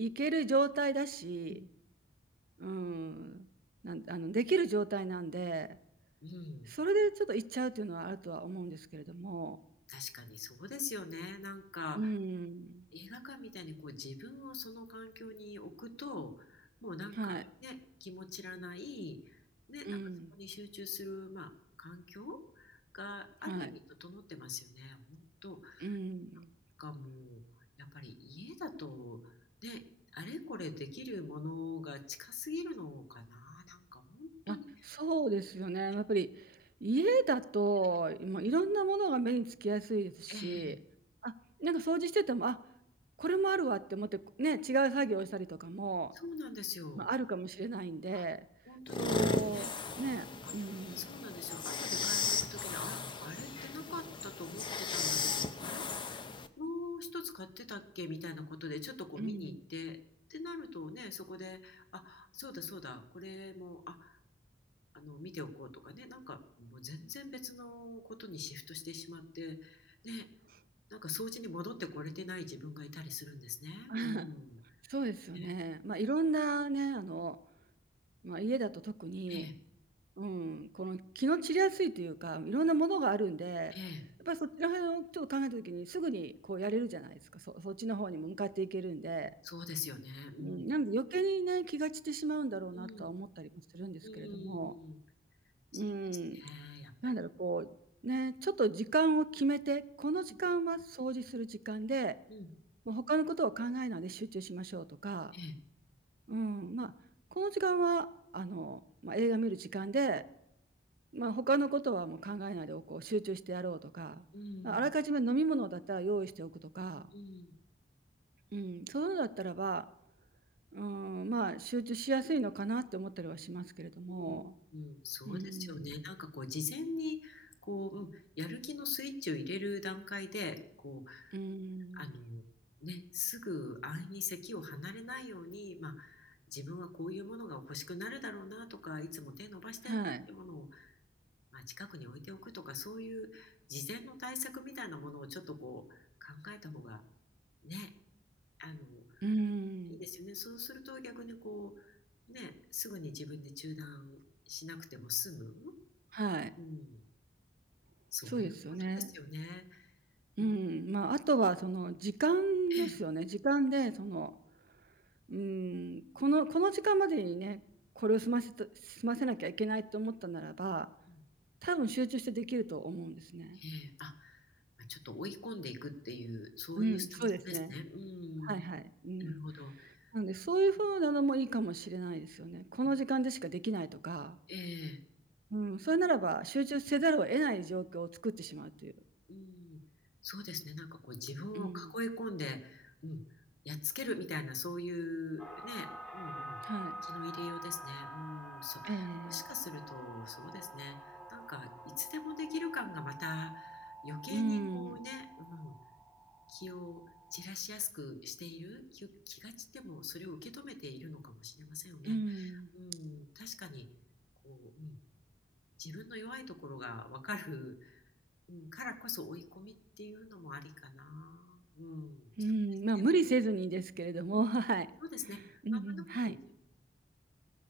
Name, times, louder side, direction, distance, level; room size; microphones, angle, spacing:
voice 1, 0.0-1.6 2.6-3.5 3.8-5.8 6.8-9.6 12.0-12.9 17.2-17.4 19.9-20.3 23.5-23.7 25.8-26.5 34.5-34.6 34.9-40.8 41.2-41.3 41.6-42.6 43.2-46.1 47.0-48.4 49.0-49.7 50.0-50.3 50.5-51.0 59.2-59.6 73.9-74.3 74.9-77.4 78.2-79.5 80.2-83.7 84.3-87.2 87.5-89.3 90.4-94.7 95.7-96.4 97.0-97.7 98.0-102.1 102.9-105.3 106.3-106.9 107.4-108.1 108.3-110.2 111.1-114.2 114.6-117.0 118.5-119.8 120.7-124.4 125.3-125.9 131.3-132.1 139.9-140.2 149.2-150.0 156.1-156.5 158.3-159.1 160.4-164.3 165.3-167.6 168.0-170.9 171.6-173.6 176.8-177.7 178.4-179.4 180.1-184.4 185.5-188.9 191.6-191.9 196.6-196.9 198.8-199.4 204.3-205.0 212.0-212.7 222.4-224.9 225.6-226.4, right 3 dB, 55° right, 0.5 m, -33 dB
voice 2, 6.2-6.7 9.9-12.1 12.9-19.4 19.7-20.0 20.3-21.5 21.8-26.0 26.8-27.4 27.8-29.3 29.6-29.8 30.1-34.9 40.3-40.7 46.1-47.0 48.1-48.2 48.6-49.0 49.5-50.0 50.4-50.5 50.9-56.3 56.6-60.0 60.3-64.2 64.9-70.3 70.9-74.6 75.3-75.5 79.3-79.5 83.7-84.0 89.4-90.7 92.7-93.1 94.0-95.0 95.7-95.8 96.3-97.2 102.3-102.5 105.3-105.5 114.3-114.8 117.1-117.6 124.1-124.4 124.7-131.6 131.9-132.4 132.8-140.9 141.5-147.0 147.6-147.9 148.6-149.3 149.9-152.0 152.3-154.2 154.5-155.7 156.6-157.0 158.1-159.9 160.4-160.6 162.7-162.9 171.1-171.2 173.5-174.5 174.9-178.6 179.2-180.1 184.5-185.0 185.9-186.0 189.3-189.8 190.2-193.2 193.6-196.6 197.0-201.7 202.0-205.7 206.5-207.0 207.3-213.9 214.4-215.0 215.8-218.0 218.5-222.3 224.3-224.4 225.0-226.5, left 3 dB, 75° left, 1.4 m, -43 dB
sound 1, 48.9-56.5, left 4 dB, 25° left, 0.6 m, -36 dB
sound 2, 195.4-207.5, right 1 dB, 5° left, 1.0 m, -48 dB
19.5 x 6.7 x 6.6 m
head